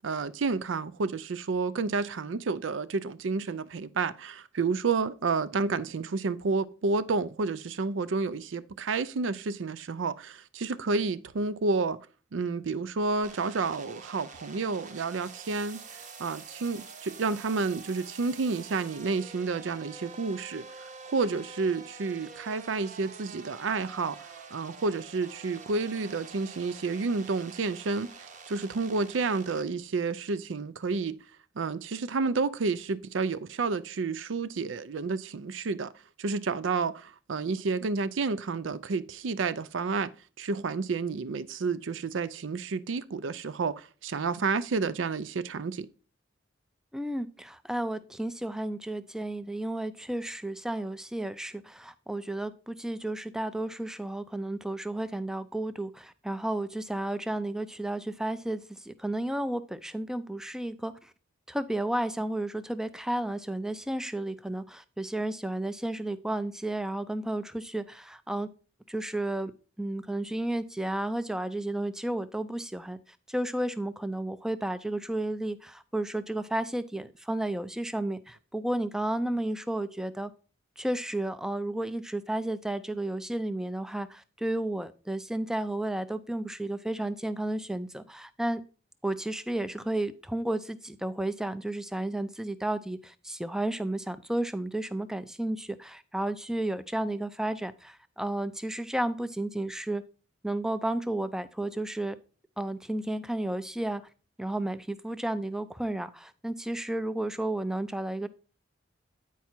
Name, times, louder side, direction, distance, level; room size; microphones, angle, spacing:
voice 1, 0.0-12.0 12.3-15.8 16.2-28.1 28.5-31.2 31.6-35.9 36.2-40.1 40.4-45.9, right 4 dB, 80° right, 0.5 m, -30 dB
sound 1, 13.2-29.6, right 4 dB, 40° right, 0.8 m, -47 dB
voice 2, 46.9-61.1 61.5-68.5 68.9-69.5 69.8-73.0 73.3-80.3 80.8-88.6 89.0-100.0 100.4-102.2 102.6-104.0 104.4-108.3, right 1 dB, 5° right, 0.4 m, -32 dB
9.2 x 4.7 x 4.4 m
head